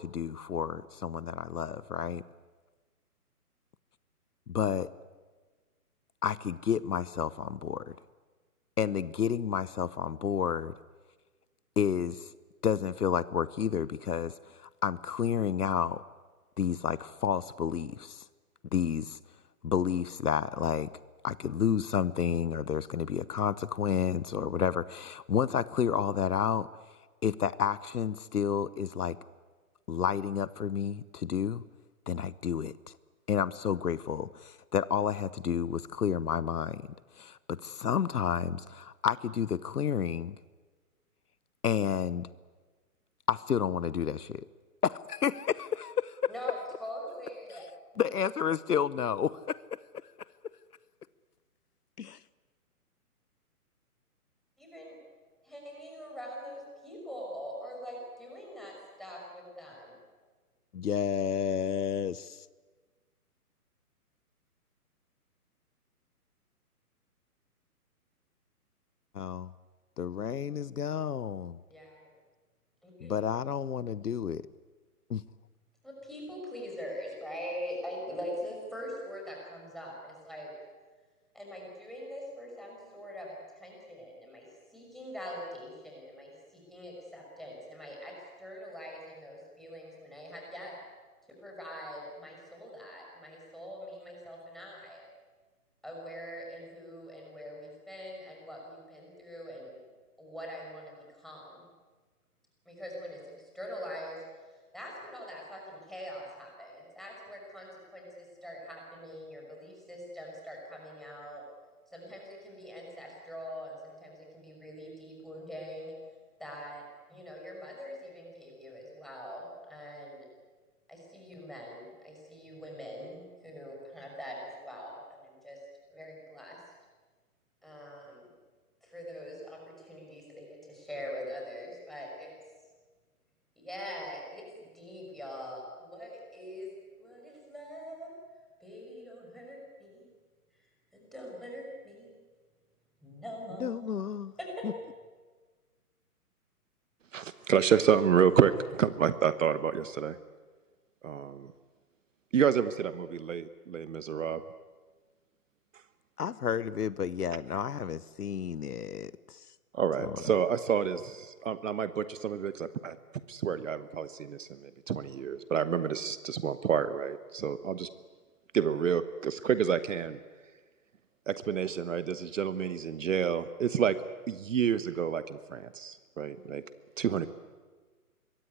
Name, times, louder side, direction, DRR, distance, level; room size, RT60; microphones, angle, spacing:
voice 1, 0.0-2.2 4.5-4.9 6.2-7.9 8.8-10.7 11.8-12.3 12.6-16.0 16.6-18.2 18.7-19.2 19.6-20.9 21.2-26.7 27.2-29.2 29.9-31.6 32.1-32.9 33.3-40.4 41.6-42.3 43.3-44.5 44.8-46.2 48.0-49.6 52.0-52.2 60.7-62.4 69.1-69.5 70.0-71.6 73.0-74.4 75.1-75.2 143.6-144.3 144.6-144.7 156.2-159.4 160.0-160.2, left 8 dB, 80° left, 18 dB, 1.0 m, -31 dB
voice 2, 46.3-47.7 54.6-55.0 55.4-59.9 71.7-72.1 72.8-73.2 75.8-80.5 81.3-88.1 88.4-90.8 91.4-95.1 95.8-99.8 100.2-101.7 102.6-111.4 111.9-115.9 116.4-116.8 117.1-120.3 120.9-125.6 125.9-126.6 127.6-128.3 128.8-132.3 133.6-136.7 137.0-138.1 138.6-140.1 140.9-142.1 143.0-143.8 144.6-144.7, equal, ahead, -3 dB, 6.0 m, -43 dB
voice 3, 147.1-150.2 151.0-151.5 152.3-154.4 159.7-163.0 163.3-167.9 168.5-170.2 171.3-174.0 174.3-176.6 177.0-177.3, right 8 dB, 55° right, 13 dB, 1.1 m, -29 dB
26.0 x 22.5 x 9.6 m, 1.4 s
hypercardioid pair, 155°, 46 cm